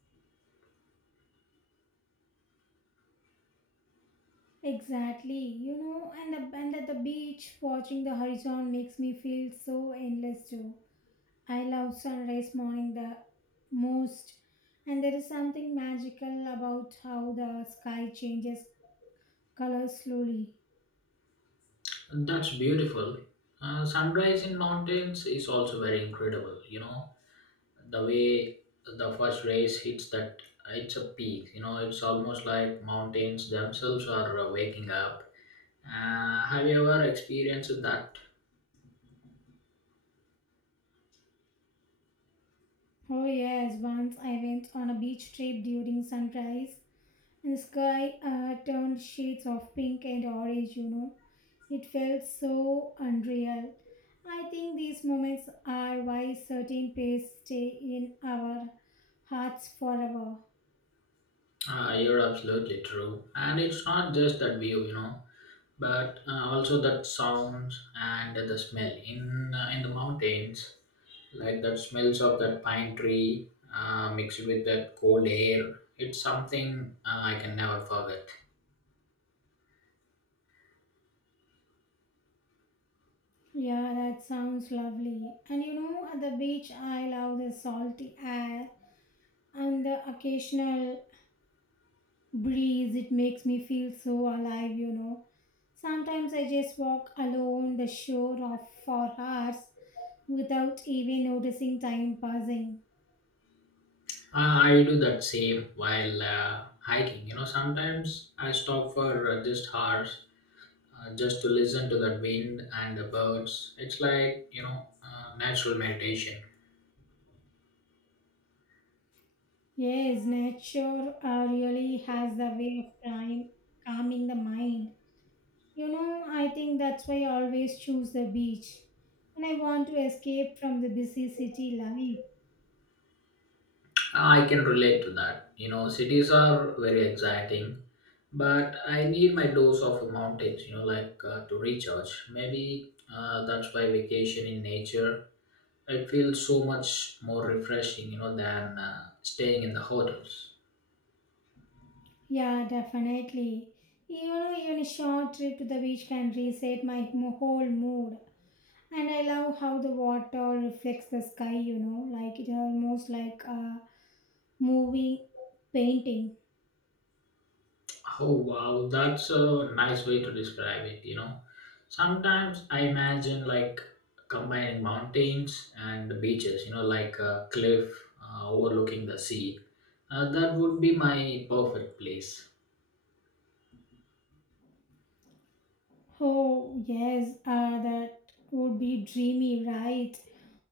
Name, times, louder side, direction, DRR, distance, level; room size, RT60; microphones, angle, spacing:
voice 1, 4.6-10.7 11.5-13.2 13.7-14.2 14.9-18.6 19.6-20.5 43.1-46.7 47.4-51.1 51.7-53.7 54.2-57.2 57.5-58.7 59.3-60.4 83.5-88.7 89.5-91.0 92.3-95.2 95.8-99.6 100.3-102.8 119.8-123.4 123.8-124.9 125.8-128.8 129.4-132.2 152.3-153.6 154.1-158.2 158.9-163.8 164.6-165.2 165.7-166.3 186.2-188.1 188.5-190.1, left 1 dB, 40° left, 1 dB, 1.3 m, -32 dB
voice 2, 21.8-23.2 23.6-27.0 27.8-28.5 28.9-30.3 30.6-35.2 35.8-38.0 61.6-65.2 65.4-65.5 65.8-70.7 71.1-73.4 73.7-75.7 76.0-78.4 104.1-110.2 110.9-116.4 134.0-137.8 138.3-142.8 143.1-145.2 145.9-150.5 157.0-157.1 168.0-173.9 174.3-179.5 180.1-182.4, left 2 dB, 80° left, 1 dB, 3.6 m, -29 dB
14.5 x 7.8 x 2.5 m, 0.34 s
head